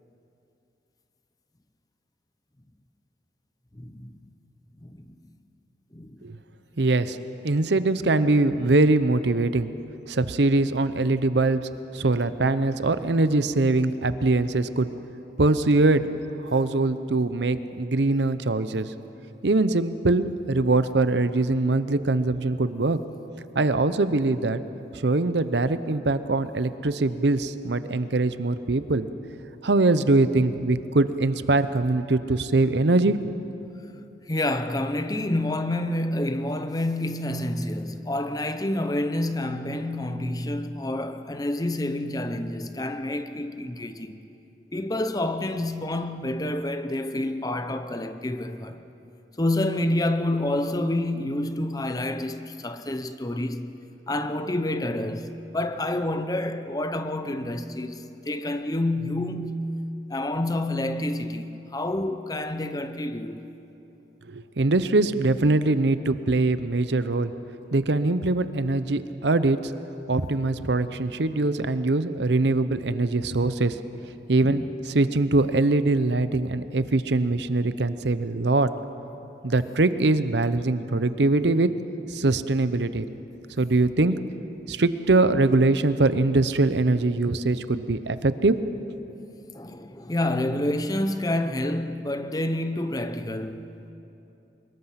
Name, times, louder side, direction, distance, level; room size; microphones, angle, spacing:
voice 1, 3.7-4.1 4.8-5.1 5.9-6.3 34.3-44.2 44.7-48.8 49.4-53.7 54.1-63.4 74.5-74.7 89.5-93.9, left 1 dB, 20° left, 0.8 m, -28 dB
voice 2, 6.8-7.2 7.4-9.7 10.1-11.6 11.9-14.9 15.4-16.1 16.4-18.9 19.4-23.0 23.5-24.6 24.9-29.1 29.6-33.3 64.3-67.3 67.7-69.7 70.1-73.8 74.3-78.7 79.4-81.7 82.1-83.1 83.6-84.2 84.7-88.6, right 2 dB, 70° right, 0.8 m, -22 dB
25.0 x 21.5 x 5.9 m
head